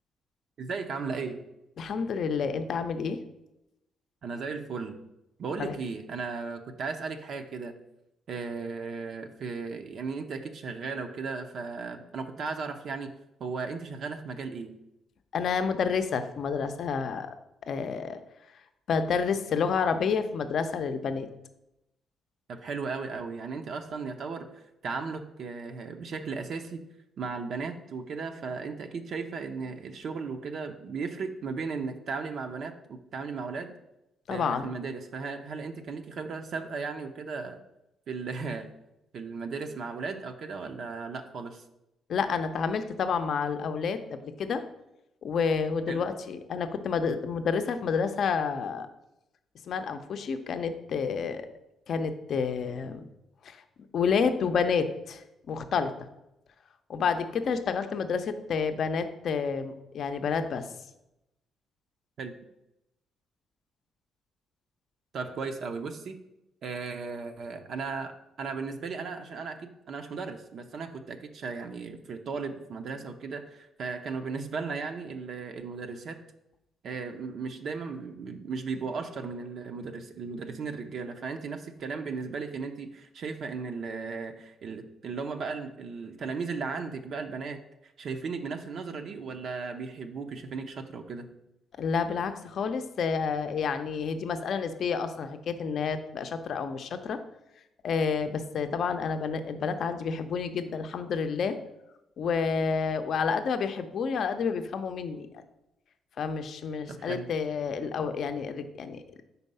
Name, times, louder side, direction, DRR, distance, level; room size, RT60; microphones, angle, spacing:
voice 1, 0.6-1.4 4.2-5.0 5.4-7.7 8.3-13.1 13.4-14.8 22.5-26.8 27.2-33.7 34.3-37.6 38.1-38.7 39.1-41.6 45.9-46.0 62.2-62.3 65.1-66.2 66.6-76.2 76.8-91.3 106.9-107.3, right 4 dB, 60° right, 5 dB, 0.5 m, -36 dB
voice 2, 1.8-3.2 5.6-5.7 15.3-17.3 17.6-18.2 18.9-21.3 34.3-34.7 42.1-44.6 45.2-48.9 49.7-51.4 51.9-53.0 53.4-53.6 53.9-55.9 56.9-60.7 91.8-97.2 97.8-101.6 102.2-105.4 106.2-109.2, left 5 dB, 60° left, 8 dB, 0.5 m, -29 dB
4.5 x 4.1 x 5.4 m, 0.89 s
cardioid pair, 90°, 0 cm